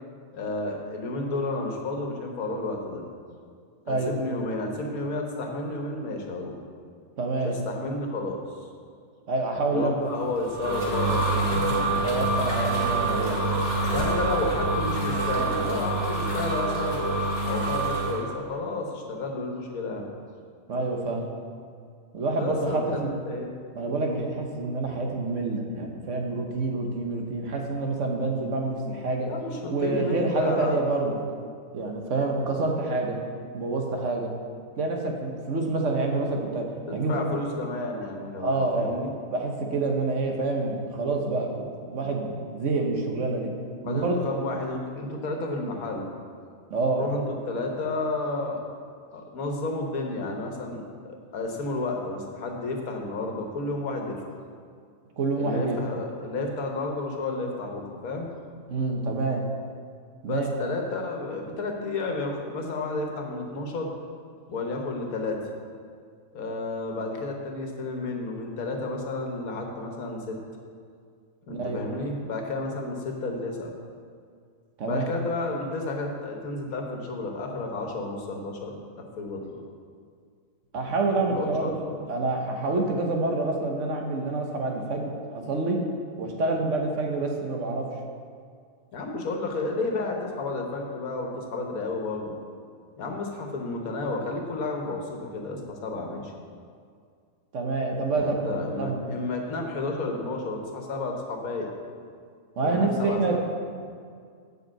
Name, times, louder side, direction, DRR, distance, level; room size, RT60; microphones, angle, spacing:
voice 1, 0.3-3.0 3.9-6.5 7.4-8.4 9.7-11.9 13.9-17.0 17.5-20.0 22.3-23.5 29.2-30.8 36.9-39.1 43.8-46.1 47.0-48.6 49.1-54.2 55.4-58.3 60.2-63.9 64.5-65.4 66.3-70.4 71.5-73.7 74.8-79.4 81.2-82.0 88.9-92.4 93.0-96.3 98.2-101.7 102.6-103.4, left 2 dB, 80° left, 2 dB, 1.5 m, -31 dB
voice 2, 7.2-7.6 9.3-10.1 12.0-13.4 20.7-21.3 22.1-23.1 23.7-29.3 29.7-31.2 31.7-33.2 33.5-34.3 34.8-37.2 38.4-39.0 39.3-43.5 43.8-44.3 46.7-47.0 55.2-55.8 58.7-59.4 60.2-60.5 71.5-71.8 74.8-75.1 80.7-81.8 82.1-85.8 86.2-87.9 97.5-99.1 102.6-103.4, right 3 dB, 60° right, 2 dB, 1.3 m, -27 dB
sound 1, 10.2-18.1, right 2 dB, 30° right, 1.8 m, -26 dB
7.5 x 5.4 x 7.5 m, 2.1 s
omnidirectional pair, 1.5 m